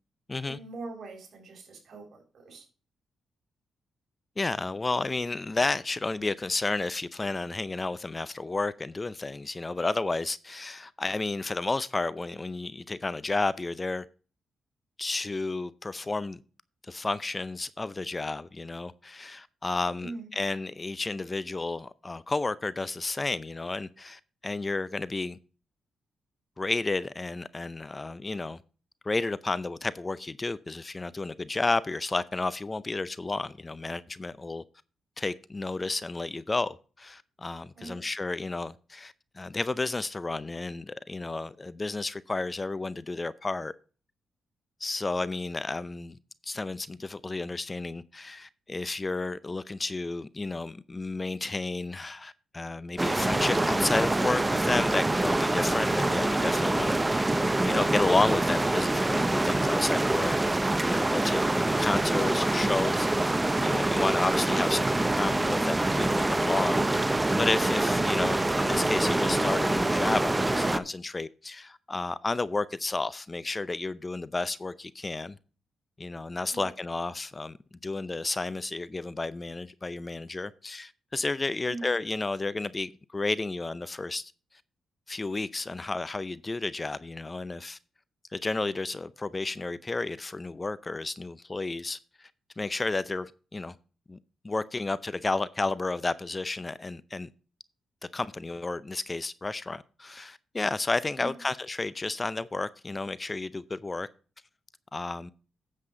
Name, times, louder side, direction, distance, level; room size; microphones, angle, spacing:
voice 1, 0.4-2.6 20.0-20.3 37.8-38.0 76.5-76.7 81.6-81.9 101.2-101.4, right 3 dB, 60° right, 4.4 m, -42 dB
voice 2, 4.4-14.1 15.0-16.4 16.8-25.4 26.6-28.6 29.0-34.6 35.2-43.7 44.8-46.2 46.4-57.1 57.4-75.4 76.0-77.6 77.8-84.3 85.1-87.8 88.3-92.3 92.6-93.8 94.1-94.2 94.4-97.3 98.1-104.1 104.9-105.3, left 3 dB, 30° left, 0.6 m, -32 dB
sound 1, 53.0-70.8, right 2 dB, 20° right, 0.7 m, -25 dB
9.8 x 7.6 x 3.8 m
supercardioid pair, 60°, 0 cm